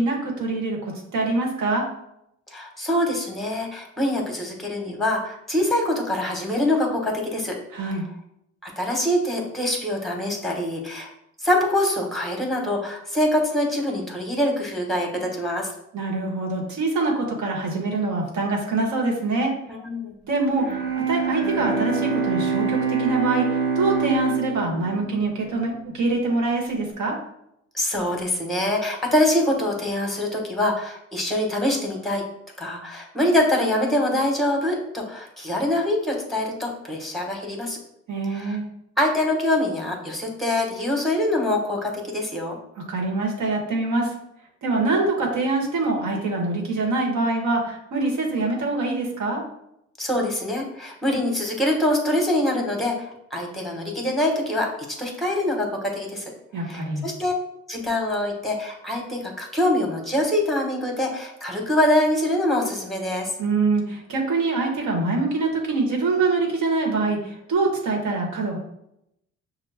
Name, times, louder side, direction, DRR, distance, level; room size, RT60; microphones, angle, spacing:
voice 1, 0.0-1.8 7.7-8.0 15.9-19.5 20.3-27.2 38.1-38.6 42.8-44.1 44.6-49.4 56.5-57.0 63.4-68.6, right 3 dB, 75° right, 0 dB, 1.1 m, -24 dB
voice 2, 2.5-7.6 8.6-11.1 11.4-15.7 19.7-20.1 27.7-32.2 32.6-37.8 38.3-38.6 39.0-42.6 50.0-56.3 56.7-57.3 57.7-63.3, left 1 dB, ahead, 1 dB, 1.1 m, -24 dB
Bowed string instrument, 20.5-26.5, right 5 dB, 35° right, 0.8 m, -26 dB
5.8 x 2.1 x 3.4 m, 0.79 s
cardioid pair, 90°, 30 cm